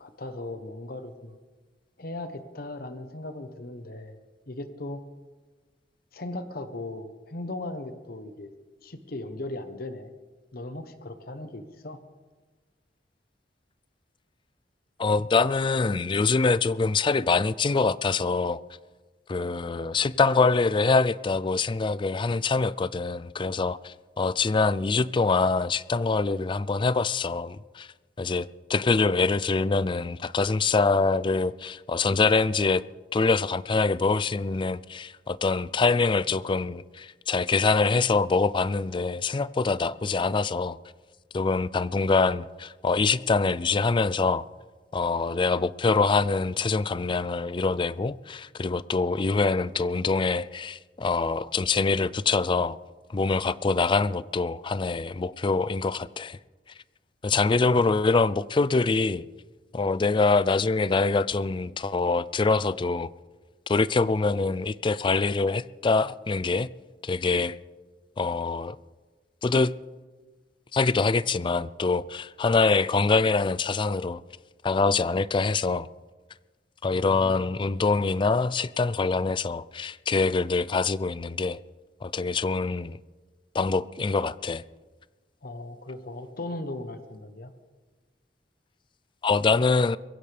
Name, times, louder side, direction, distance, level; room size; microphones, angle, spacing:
voice 1, 0.0-1.4 2.0-4.1 4.5-5.0 6.1-8.5 8.8-10.1 10.5-12.0 57.3-57.9 76.9-77.5 85.4-87.5, left 2 dB, 55° left, 1.0 m, -38 dB
voice 2, 15.0-18.6 19.3-27.9 28.2-32.8 33.1-40.8 41.3-44.4 44.9-52.8 53.1-56.4 57.2-59.2 59.7-63.1 63.7-66.7 67.0-67.6 68.2-68.8 69.4-69.7 70.7-74.2 74.6-75.9 76.8-81.6 82.0-83.0 83.5-84.6 89.2-90.0, left 4 dB, 30° left, 0.4 m, -24 dB
22.0 x 16.0 x 3.4 m
head